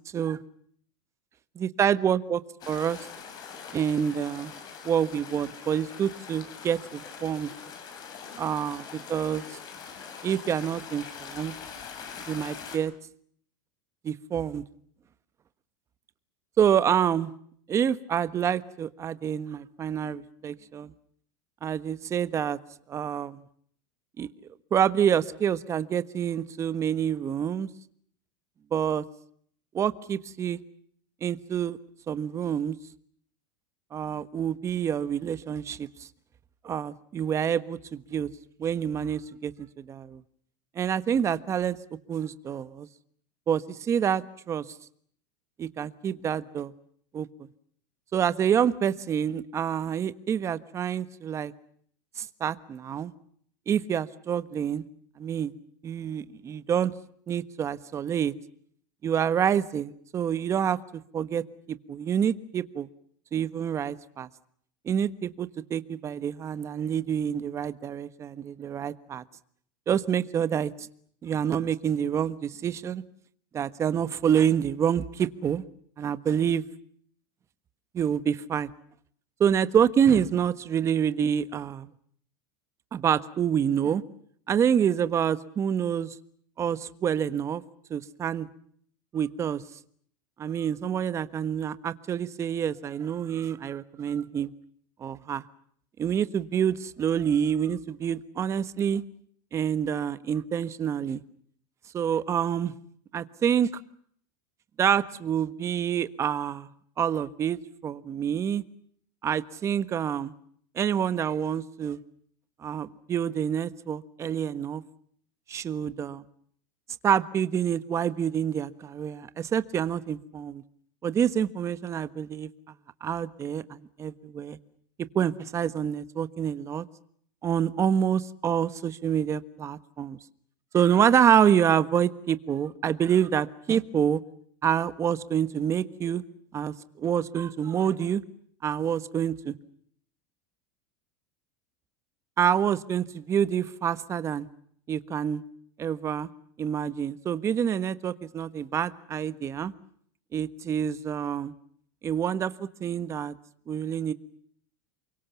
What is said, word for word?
to decide what works for us and uh, what we want. But it's good to get informed uh, because if you are not informed, you might get deformed. So, um, if I'd like to add in my final reflection, I did say that um, y- probably your skills can get you into many rooms, but what keeps you into some rooms uh, will be your relationships uh, you were able to build when you manage to get into that room. And I think that talent opens doors, but you see that trust, you can keep that door open. So as a young person, uh, i- if you are trying to like start now, if you are struggling, I mean, you you don't need to isolate. You are rising, so you don't have to forget people. You need people to even rise fast. You need people to take you by the hand and lead you in the right direction and in the right path. Just make sure that you are not making the wrong decision, that you are not following the wrong people, and I believe you will be fine. So networking is not really, really uh, about who we know. I think it's about who knows us well enough to stand with us. I mean, somebody that can uh, actually say, yes, I know him, I recommend him or her. And we need to build slowly, we need to build honestly and uh, intentionally. So um, I think that will be uh, all of it from me. I think um, anyone that wants to uh, build a network early enough should uh, start building it while building their career, except you are not informed. But this information, I believe, are out there and everywhere. People emphasize on networking a lot on almost all social media platforms. So no matter how you avoid people, I believe that people are what's going to make you, as what's going to mold you, and what's going to are what's going to build you faster than you can ever imagine. So building a network is not a bad idea. It is um, a wonderful thing that we really need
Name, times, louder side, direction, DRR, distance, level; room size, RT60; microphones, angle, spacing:
voice 1, 1.5-2.4 2.7-3.0 3.7-4.5 4.8-7.5 8.4-9.6 10.2-11.5 12.3-12.9 14.0-14.6 16.6-17.3 17.7-20.9 21.6-22.6 22.9-23.4 24.2-24.3 24.7-27.7 28.7-29.0 29.7-30.6 31.2-31.8 32.1-32.8 33.9-36.1 36.6-38.3 38.6-40.2 40.7-41.8 42.1-42.9 43.5-44.6 45.6-46.7 47.1-47.3 48.1-51.5 52.2-53.1 53.7-54.8 55.2-55.5 55.8-56.9 57.3-58.3 59.0-60.8 61.1-61.4 61.9-62.9 63.3-64.3 64.8-69.2 69.9-70.7 71.2-73.0 73.5-75.6 76.0-76.6 77.9-78.7 79.4-81.9 82.9-84.0 84.5-86.1 86.6-87.6 87.9-88.5 89.1-89.6 90.4-94.5 95.0-95.4 96.0-99.0 99.5-101.2 101.9-102.7 103.1-103.7 104.8-106.7 107.0-108.6 109.2-110.3 110.7-112.0 112.6-114.8 115.5-116.2 117.0-120.6 121.0-122.5 123.0-124.6 125.1-126.8 127.4-130.2 130.7-134.2 134.6-136.2 136.5-138.2 138.6-139.5 142.4-144.5 144.9-145.4 145.8-146.3 146.6-149.7 150.3-151.5 152.0-153.3 153.7-154.1, right 8 dB, 25° right, 14 dB, 1.3 m, -27 dB
sound 1, 2.6-12.8, left 6 dB, 40° left, 6.9 m, -43 dB
28.5 x 24.5 x 7.1 m, 0.64 s
supercardioid pair, 135°, 11 cm